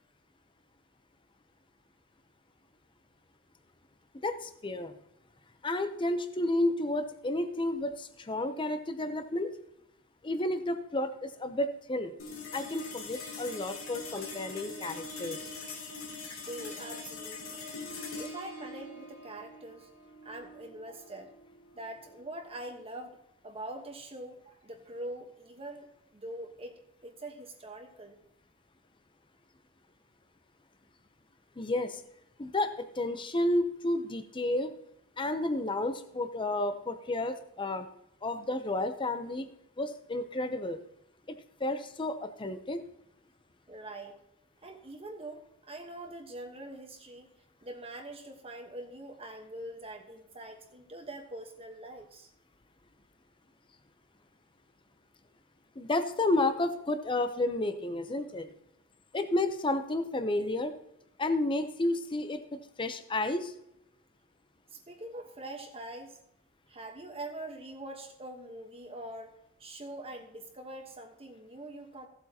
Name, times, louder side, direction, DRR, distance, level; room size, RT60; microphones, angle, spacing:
voice 1, 4.2-4.9 5.6-9.6 10.2-12.1 12.5-15.5 31.6-32.0 32.4-34.7 35.2-37.9 38.2-39.5 39.8-40.8 41.6-42.8 55.8-58.5 59.1-60.7 61.2-62.4 62.8-63.5, left 2 dB, 25° left, 9 dB, 0.6 m, -31 dB
sound 1, 12.2-22.8, left 3 dB, 80° left, 2.6 m, -43 dB
voice 2, 16.5-17.7 18.1-19.9 20.2-21.3 21.7-23.2 23.4-25.9 26.1-26.7 27.0-28.2 43.7-44.2 44.6-47.3 47.6-52.3 64.7-66.2 66.7-72.1, right 1 dB, 30° right, 3 dB, 1.2 m, -44 dB
16.5 x 8.0 x 2.9 m, 0.80 s
head